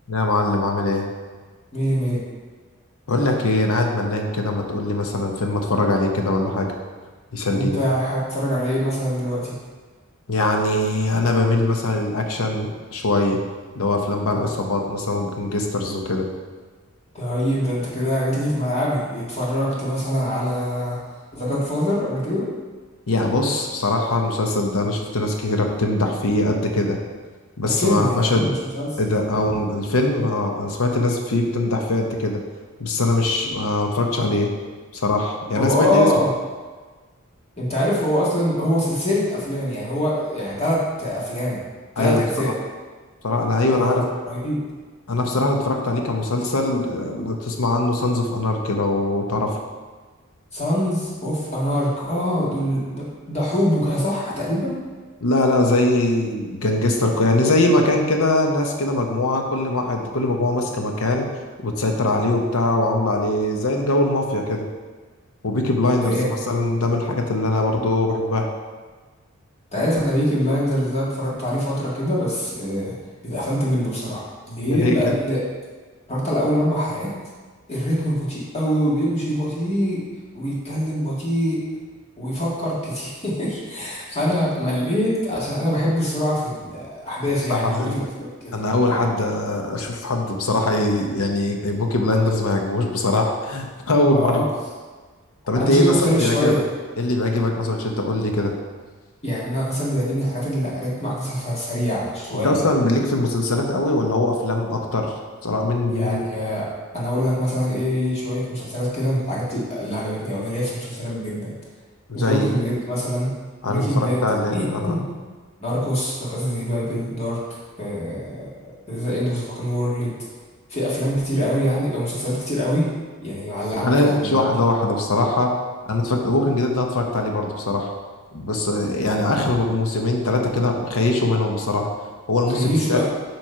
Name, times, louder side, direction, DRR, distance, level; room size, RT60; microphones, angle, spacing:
voice 1, 0.1-1.1 3.1-6.7 7.3-7.8 10.3-13.4 13.8-16.3 23.1-27.0 27.6-28.5 29.0-32.4 32.8-34.5 34.9-36.1 42.0-42.5 43.2-44.0 45.1-49.6 55.2-61.3 61.6-64.6 65.4-68.5 74.6-75.1 87.5-88.0 88.5-94.4 95.5-96.6 97.0-98.5 102.4-105.1 105.4-106.2 112.1-112.5 113.6-115.0 123.8-125.5 125.9-127.9 128.3-131.9 132.3-133.0, left 2 dB, 70° left, 2 dB, 0.8 m, -21 dB
voice 2, 1.7-2.2 7.5-9.6 17.1-21.0 21.3-22.4 27.6-29.0 35.5-36.3 37.6-41.6 42.0-42.5 43.8-44.6 50.5-54.8 65.8-66.3 69.7-72.9 73.2-75.4 76.1-77.1 77.7-80.0 80.3-81.6 82.2-88.6 94.1-94.5 95.5-96.6 99.2-102.6 105.9-106.7 106.9-111.5 112.1-113.3 113.6-114.2 114.5-115.0 115.6-117.4 117.8-118.5 118.9-120.1 120.7-122.9 123.2-124.4 132.5-133.0, equal, 30° left, -6 dB, 1.7 m, -24 dB
7.4 x 3.1 x 5.5 m, 1.4 s
head